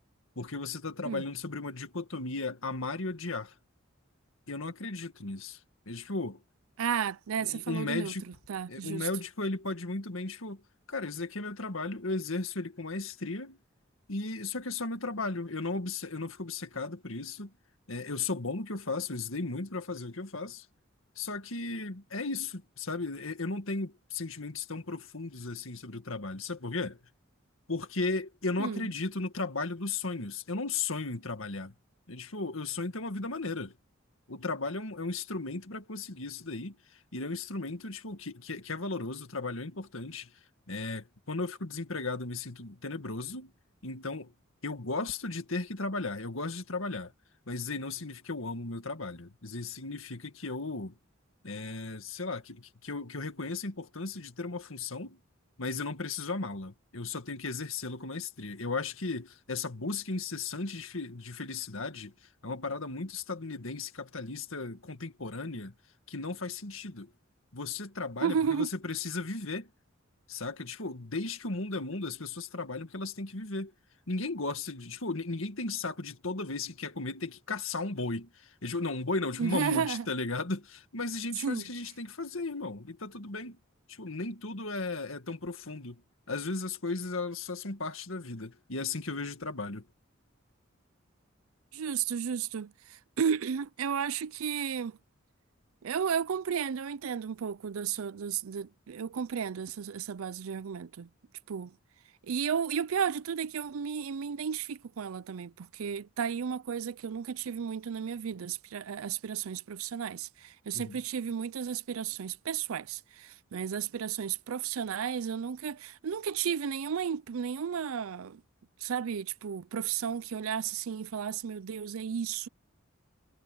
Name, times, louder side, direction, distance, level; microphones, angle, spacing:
voice 1, 0.4-3.5 4.5-5.6 5.9-6.4 7.4-8.2 8.7-10.6 10.9-13.6 14.1-17.5 17.9-20.7 21.2-27.0 27.7-31.7 32.1-33.8 34.3-40.3 40.7-43.5 43.8-44.3 44.6-47.1 47.5-51.0 51.4-55.2 55.6-62.1 62.4-65.7 66.1-67.1 67.5-69.7 70.3-73.7 74.1-83.6 83.9-86.0 86.3-89.9 110.7-111.0, left 3 dB, 75° left, 2.0 m, -35 dB
voice 2, 6.8-8.1 8.5-9.1 28.6-28.9 68.2-68.7 79.4-80.1 81.4-81.6 91.7-95.0 95.8-101.1 101.5-101.7 102.2-118.4 118.8-122.5, right 7 dB, 90° right, 0.5 m, -33 dB
head